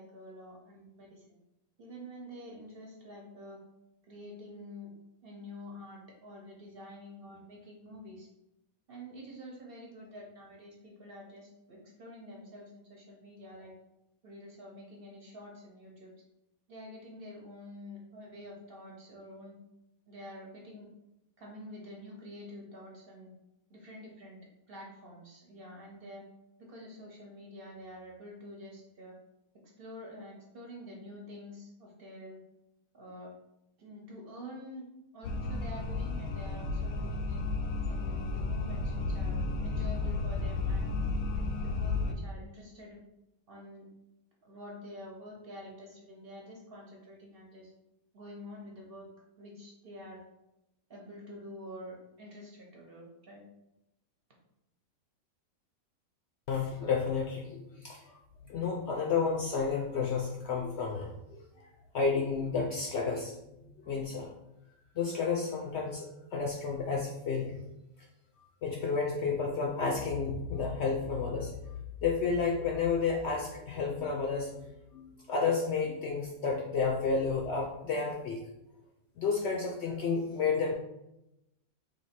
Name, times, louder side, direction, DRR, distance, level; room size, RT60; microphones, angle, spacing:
voice 1, 0.0-1.4 1.8-3.6 4.0-4.9 5.2-8.3 8.9-13.7 14.2-16.1 16.7-19.6 20.1-20.9 21.4-23.3 23.7-24.4 24.7-26.2 26.6-29.2 29.8-32.4 32.9-33.3 33.8-34.8 35.1-37.4 37.9-40.9 41.3-43.0 43.5-43.8 44.4-47.7 48.1-49.1 49.4-50.2 50.9-53.4, equal, 45° right, -2 dB, 0.9 m, -47 dB
sound 1, 35.2-42.1, left 3 dB, 85° left, 1.1 m, -32 dB
voice 2, 56.5-58.2 58.4-61.4 61.9-64.3 65.0-66.1 66.3-67.6 68.6-71.7 72.0-78.4 79.2-80.7, left 5 dB, 65° left, -1 dB, 0.7 m, -31 dB
3.3 x 2.7 x 4.2 m, 0.88 s
omnidirectional pair, 1.5 m